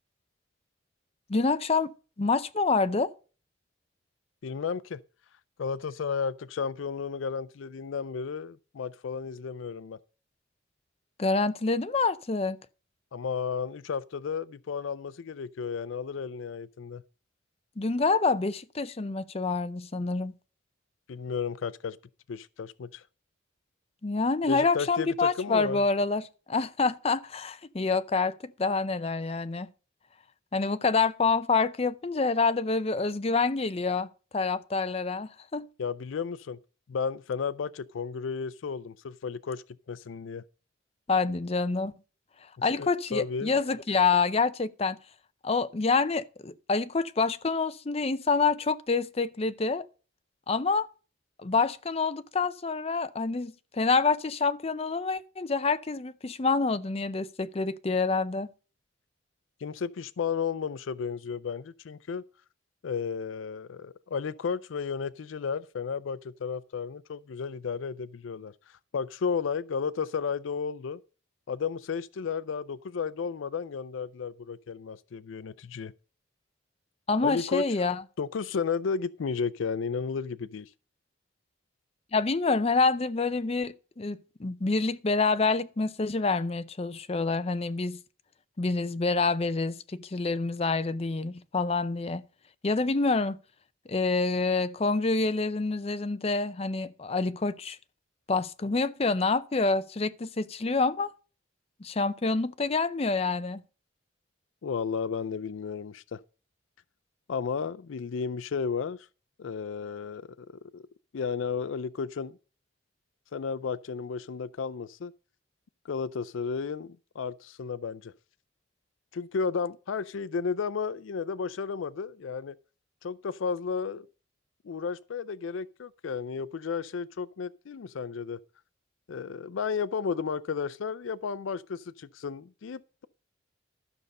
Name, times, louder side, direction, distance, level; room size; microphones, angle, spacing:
voice 1, 1.3-1.9 2.2-3.1 11.2-12.6 17.8-20.3 24.0-29.7 30.5-34.1 34.3-35.7 41.1-41.9 42.6-45.0 45.4-49.8 50.5-50.9 51.4-58.5 77.1-78.0 82.1-88.0 88.6-92.2 92.6-93.4 93.9-97.8 98.3-101.1 101.8-103.6, left 4 dB, 30° left, 0.5 m, -27 dB
voice 2, 4.4-5.0 5.6-10.0 13.1-17.0 21.1-22.0 22.3-23.0 24.5-25.8 35.8-36.6 36.9-40.4 42.8-43.5 59.6-62.2 62.8-71.0 71.5-75.9 77.2-77.6 78.2-80.7 104.6-106.2 107.3-109.0 109.4-110.8 111.1-112.3 113.3-115.1 115.8-118.1 119.1-122.5 123.0-124.1 124.6-128.4 129.1-133.1, left 6 dB, 80° left, 0.4 m, -33 dB
12.5 x 6.5 x 5.4 m
head